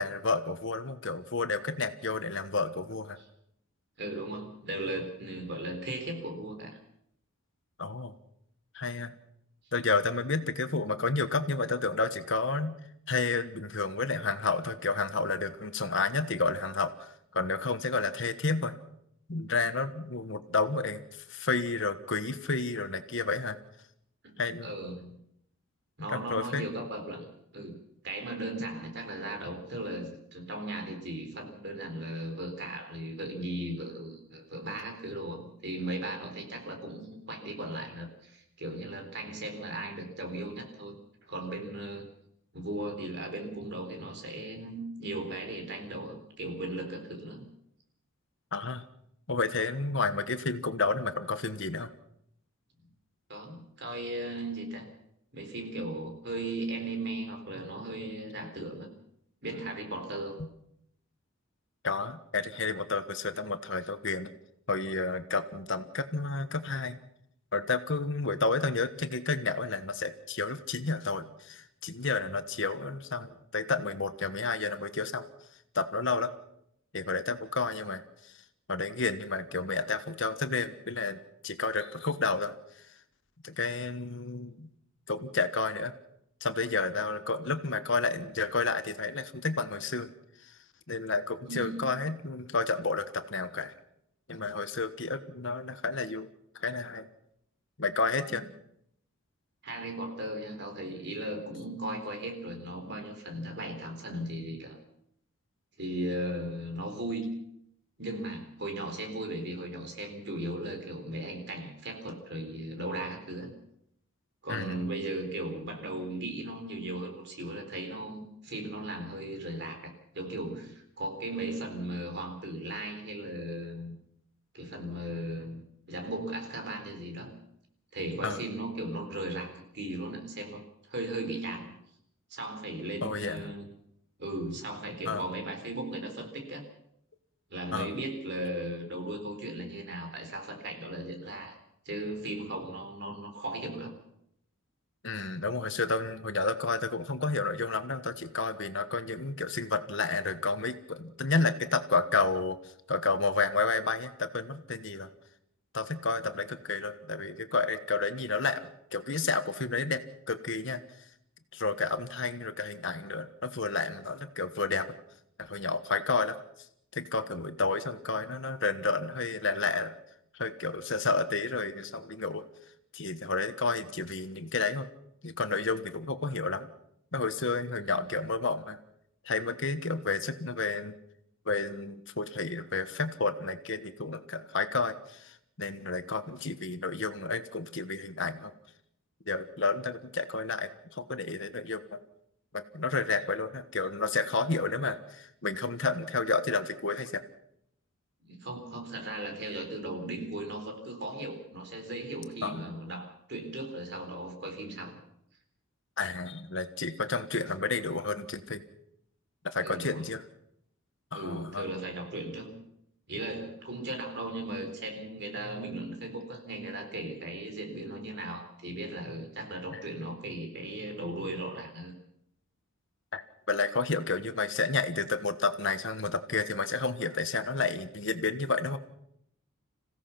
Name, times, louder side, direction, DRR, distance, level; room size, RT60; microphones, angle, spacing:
voice 1, 0.0-3.2 7.8-8.1 8.7-9.1 9.7-12.7 13.1-18.8 19.3-21.0 21.3-23.6 24.4-24.7 26.1-26.6 48.5-48.9 49.3-51.9 61.8-64.3 64.7-67.0 67.5-75.3 75.7-76.3 76.9-78.0 78.7-81.2 81.4-82.6 83.4-84.7 85.1-85.9 86.4-90.1 90.9-93.7 94.3-96.3 96.6-97.1 97.8-98.4 114.5-114.9 128.2-128.4 133.0-133.5 135.0-135.3 137.7-138.0 145.0-152.6 152.9-155.1 155.7-160.0 160.3-160.8 161.5-165.0 165.4-166.4 166.9-169.9 170.3-172.5 172.9-174.9 175.2-176.7 177.1-178.8 179.2-180.9 181.5-188.5 189.3-192.0 192.5-197.2 202.4-202.7 206.0-208.6 209.4-210.2 211.1-211.7 219.7-219.8 223.1-228.8, left 4 dB, 60° left, 10 dB, 1.3 m, -31 dB
voice 2, 4.0-6.8 24.2-24.4 24.6-25.2 26.0-27.8 28.0-41.0 41.3-42.1 42.5-47.5 53.3-54.9 55.3-58.9 59.4-60.4 91.4-91.9 98.2-98.4 99.6-104.8 105.8-107.3 108.0-113.6 114.4-123.9 124.5-127.3 127.9-131.8 132.3-133.7 134.2-136.6 137.5-141.6 141.9-144.0 177.9-178.0 198.3-205.0 209.6-210.1 211.1-212.6 213.1-221.9, right 1 dB, 55° right, 5 dB, 4.1 m, -37 dB
27.0 x 16.5 x 5.9 m, 0.73 s
head